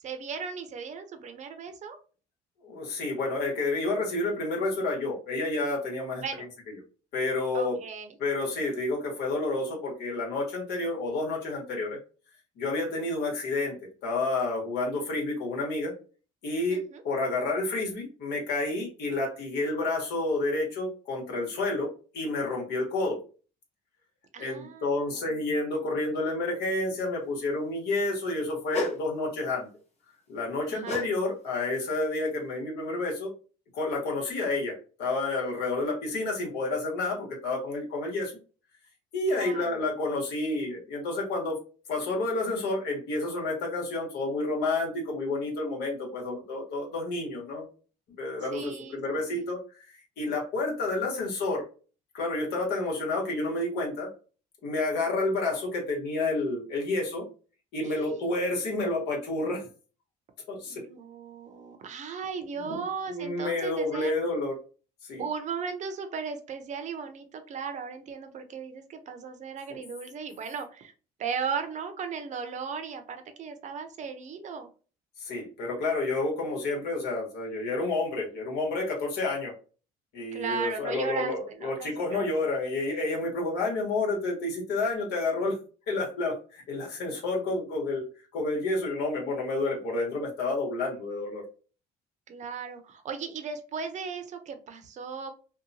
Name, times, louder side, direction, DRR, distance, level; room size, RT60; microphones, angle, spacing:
voice 1, 0.0-2.0 6.2-6.5 7.5-8.2 16.7-17.0 24.3-25.4 30.6-31.0 39.3-39.8 48.5-49.0 49.3-49.5 57.8-58.5 60.7-64.2 65.2-70.9 71.2-74.7 80.3-82.3 92.3-95.3, right 6 dB, 45° right, 8 dB, 0.6 m, -37 dB
voice 2, 2.6-6.2 7.1-7.8 8.2-12.0 12.6-13.8 14.0-15.9 16.4-23.2 24.4-29.7 30.3-33.3 33.7-38.3 39.1-41.6 41.9-47.6 48.2-51.6 52.1-54.1 54.6-57.3 57.7-59.7 60.5-60.9 62.6-64.5 65.0-65.2 69.7-69.8 75.2-79.5 80.1-85.6 85.9-91.4, left 2 dB, 75° left, -2 dB, 1.2 m, -30 dB
sound 1, 28.7-29.0 30.8-31.1 31.4-31.7 32.2-32.3, left 1 dB, 40° left, 1.1 m, -33 dB
2.8 x 2.2 x 2.6 m, 0.37 s
cardioid pair, 110°, 17 cm